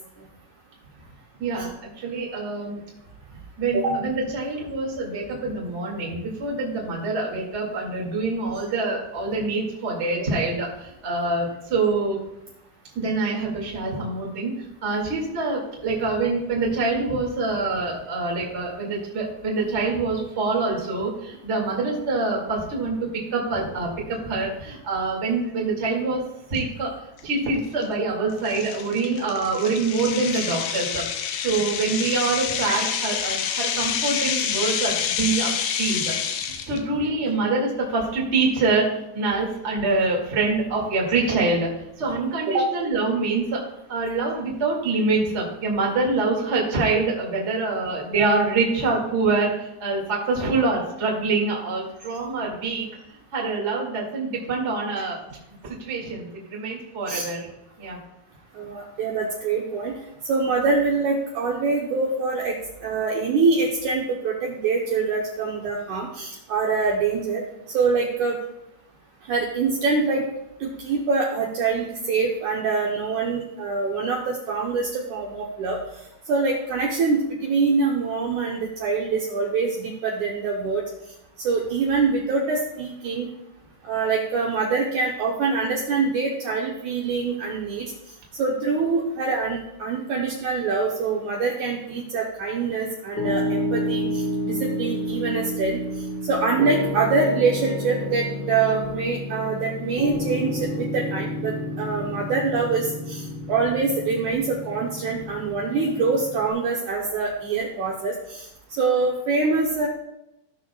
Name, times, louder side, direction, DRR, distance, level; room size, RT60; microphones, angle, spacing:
voice 1, 1.4-2.8 3.6-12.2 12.9-26.2 26.5-26.9 27.2-31.0 31.4-35.5 35.8-36.2 36.4-41.7 42.0-43.6 43.9-52.9 53.3-55.2 55.6-57.5 57.8-58.0, right 3 dB, 30° right, -2 dB, 1.2 m, -25 dB
sound 1, 26.5-26.6 27.2-27.4 27.8-27.9 28.5-36.8, left 8 dB, 80° left, 2.4 m, -28 dB
voice 2, 58.5-59.9 60.3-62.6 62.8-67.4 67.7-68.3 69.3-70.2 70.6-75.8 76.3-80.8 81.4-83.3 83.8-87.9 88.4-95.8 96.2-101.5 101.8-108.4 108.8-109.9, right 4 dB, 85° right, -2 dB, 1.7 m, -24 dB
Piano, 93.2-106.5, left 1 dB, 60° left, 2.4 m, -30 dB
15.5 x 6.3 x 2.3 m, 0.87 s
omnidirectional pair, 4.7 m